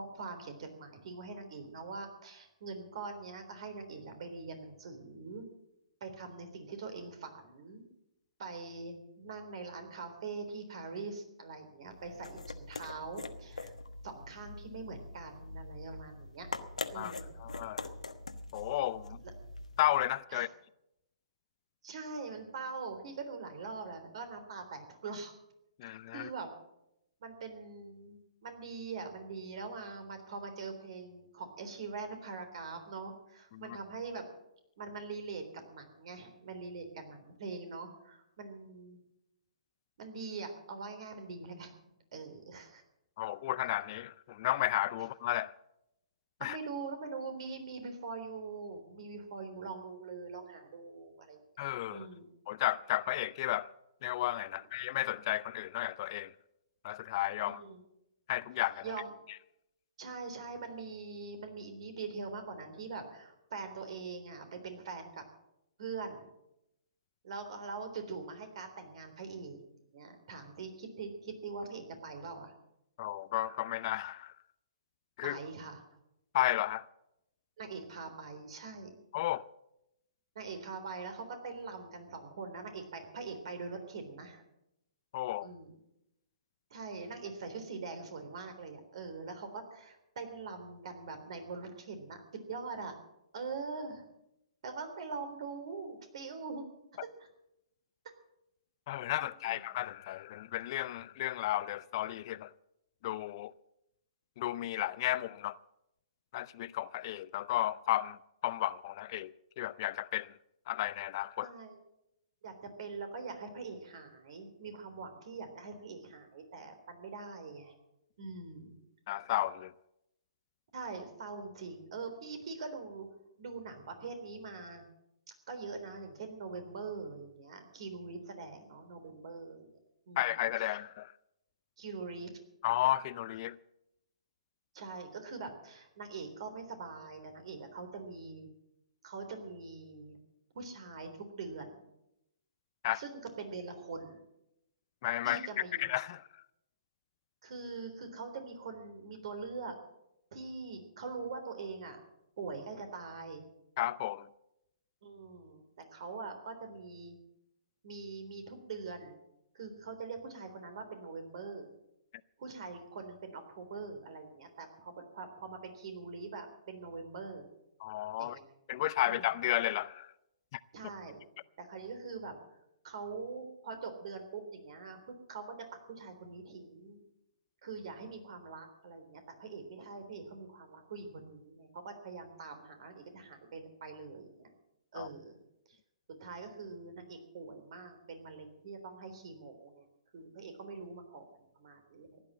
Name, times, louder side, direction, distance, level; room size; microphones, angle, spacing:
voice 1, 0.0-5.5 6.0-7.8 8.4-13.7 14.0-16.6 16.9-17.3 20.3-20.5 21.8-25.3 26.1-26.5 27.2-34.3 34.8-35.4 35.7-39.0 40.0-41.7 42.1-42.8 46.4-51.4 51.9-52.3 54.6-54.7 57.5-57.8 58.8-59.1 60.0-65.2 65.8-66.3 67.2-69.6 69.9-72.5 75.2-75.8 77.6-78.9 80.4-84.4 85.4-85.7 86.7-93.0 93.3-94.1 94.6-96.6 97.2-97.3 99.2-99.6 111.4-111.8 112.4-117.7 118.2-118.8 120.7-123.1 123.4-124.8 125.5-129.8 130.1-130.3 130.6-130.8 131.8-132.3 134.7-138.5 139.0-140.2 140.5-141.1 141.3-141.9 142.9-144.2 145.2-145.8 147.4-149.7 150.3-152.0 152.4-153.4 155.0-157.2 157.8-159.2 159.5-161.7 162.4-167.4 168.2-168.4 169.0-169.3 170.7-171.2 171.6-172.3 172.8-177.0 177.6-184.5 184.9-185.4 186.2-189.9 190.1-192.2, right 4 dB, 55° right, 3.6 m, -43 dB
sound 1, 11.9-20.1, left 3 dB, 90° left, 1.2 m, -44 dB
voice 2, 17.4-17.9 18.5-19.2 19.8-20.5 25.8-26.3 33.5-33.8 43.2-45.5 46.4-46.6 51.6-52.1 52.5-53.7 54.0-56.3 56.8-57.6 58.3-58.8 73.0-74.3 75.2-75.4 76.3-76.8 79.1-79.4 85.1-85.5 98.9-102.5 103.0-103.5 104.4-105.6 106.3-108.2 108.4-110.3 110.7-111.5 119.1-119.7 130.2-131.1 132.6-133.6 142.8-143.0 145.0-145.4 145.8-146.2 153.8-154.3 167.8-168.4 168.7-170.1 170.5-170.6 184.9-185.1, left 14 dB, 45° left, 0.5 m, -33 dB
16.0 x 11.0 x 7.5 m
hypercardioid pair, 130°, 4 cm